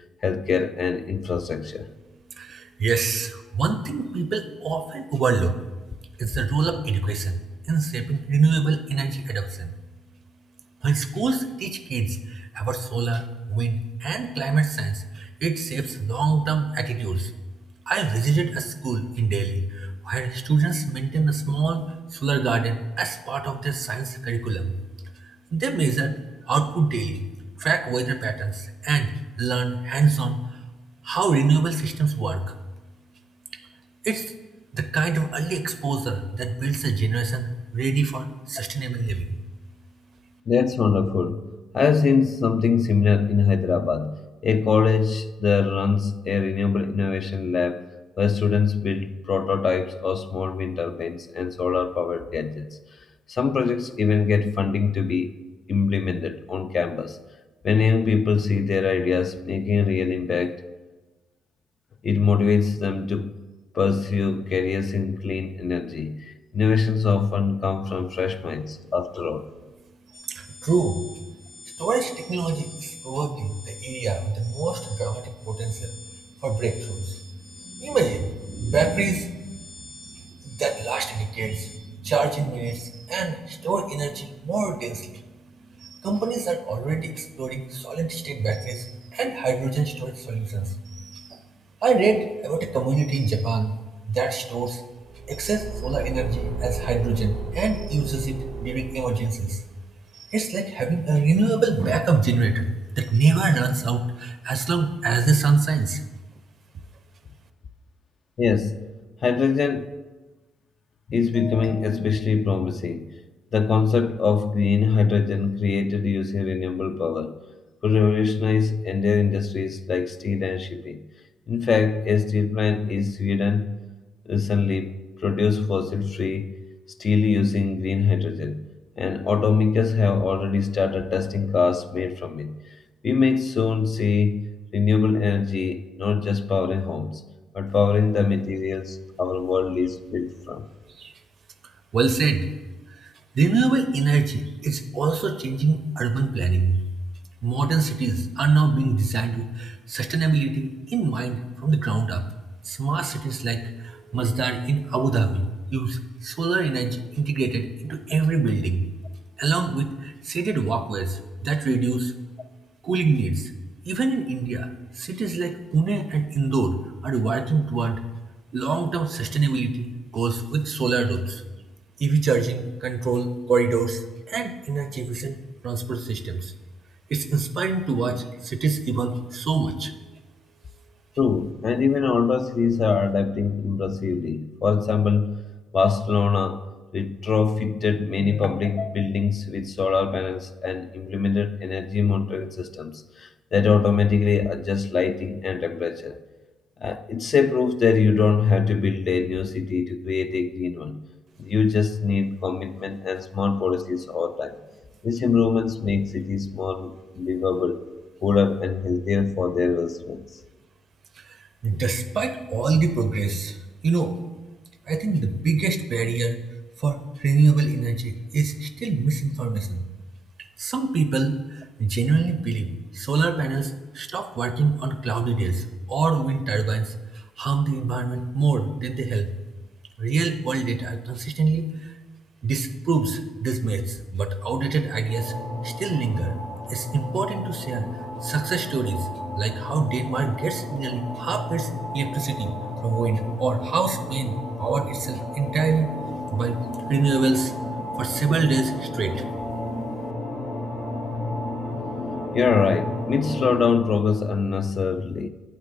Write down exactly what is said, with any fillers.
healthcare, and infrastructure. Yes, one thing people often overlook is the role of education in shaping renewable energy adoption. When schools teach kids about solar, wind, and climate science, it shapes long term attitudes. I visited a school in Delhi where students maintain a small solar garden as part of their science curriculum. They measure output daily, track weather patterns, and learn hands on how renewable systems work. It's the kind of early exposure that builds a generation ready for sustainable living. That's wonderful. I have seen something similar in Hyderabad. A college there runs a renewable innovation lab where students build prototypes of small wind turbines and solar powered gadgets. Some projects even get funding to be implemented on campus. When young people see their ideas making a real impact, it motivates them to pursue careers in clean energy. Innovations often come from fresh minds, after all. True, storage technology is probably the area with the most dramatic potential for breakthroughs. Imagine batteries that last decades, charge in minutes, and store energy more densely. Companies are already exploring solid state batteries and hydrogen storage solutions. I read about a community in Japan that stores excess solar energy as hydrogen and uses it during emergencies. It's like having a renewable backup generator that never runs out as long as the sun shines. Yes, hydrogen is becoming especially promising. The concept of green hydrogen created using renewable power could revolutionize entire industries like steel and shipping. In fact, a steel plant in Sweden recently produced fossil free steel using green hydrogen, and automakers have already started testing cars made from it. We may soon see renewable energy not just powering homes, but powering the materials our world is built from. Well said. Renewable energy is also changing urban planning. Modern cities are now being designed with sustainability in mind from the ground up. Smart cities like Masdar in Abu Dhabi use solar energy integrated into every building, along with shaded walkways that reduce cooling needs. Even in India, cities like Pune and Indore are working toward long term sustainability goals with solar roofs, E V charging, control corridors, and energy efficient transport systems. It's inspiring to watch cities evolve so much. True, and even older cities are adapting impressively. For example, Barcelona retrofitted many public buildings with solar panels and implemented energy monitoring systems that automatically adjust lighting and temperature. Uh, it's a proof that you don't have to build a new city to create a green one. You just need commitment and smart policies over time. These improvements make cities more livable, cooler, and healthier for their residents. Despite all the progress, you know, I think the biggest barrier for renewable energy is still misinformation. Some people genuinely believe solar panels stop working on cloudy days or wind turbines harm the environment more than they help. Real world data consistently disproves these myths, but outdated ideas still linger. It's important to share success stories like how Denmark gets nearly half its electricity from wind, or how Spain powered itself entirely by renewables for several days straight. You're right. Myths slow down progress unnecessarily.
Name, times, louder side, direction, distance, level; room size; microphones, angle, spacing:
voice 1, 0.2-1.8 40.5-41.4 41.7-47.8 48.2-52.7 53.3-55.3 55.7-57.2 57.6-60.6 62.0-63.3 63.7-69.4 108.4-108.9 109.2-109.9 111.1-113.1 113.5-117.4 117.8-121.0 121.5-123.8 124.3-124.9 125.2-126.5 127.0-128.6 129.0-132.6 133.0-137.2 137.5-140.6 181.2-185.4 185.7-186.6 186.9-196.2 196.8-201.0 201.4-204.6 205.0-207.8 208.2-210.3 252.3-255.3, left 5 dB, 45° left, 0.4 m, -23 dB
voice 2, 2.3-5.6 6.2-7.4 7.7-9.7 10.8-17.3 17.9-24.8 25.1-26.2 26.4-27.2 27.6-30.6 31.0-32.5 33.5-33.7 34.0-34.3 34.7-39.4 70.1-71.1 71.7-91.4 91.8-93.7 94.1-94.8 95.3-99.6 100.1-102.7 103.0-106.0 141.0-141.1 141.9-142.5 143.0-143.1 143.3-146.8 147.4-152.2 152.7-155.5 155.7-158.9 159.4-162.1 162.8-163.5 163.8-166.8 167.0-168.0 168.5-171.4 172.0-175.4 175.6-176.5 177.1-179.9 211.2-213.6 213.8-214.2 214.9-216.4 216.8-219.9 220.6-229.3 230.0-232.0 232.4-235.4 235.6-236.3 236.7-237.9 238.2-239.1 239.3-242.5 242.8-245.9 246.3-246.6 246.9-247.5 248.0-249.2, right 4 dB, 55° right, 0.5 m, -25 dB
sound 1, 70.1-81.8, left 3 dB, 85° left, 1.2 m, -45 dB
Car / Engine, 95.0-99.6, right 5 dB, 90° right, 0.8 m, -32 dB
sound 2, 235.1-253.6, left 2 dB, 65° left, 1.8 m, -32 dB
8.4 x 8.0 x 2.5 m
cardioid pair, 90°, 0 cm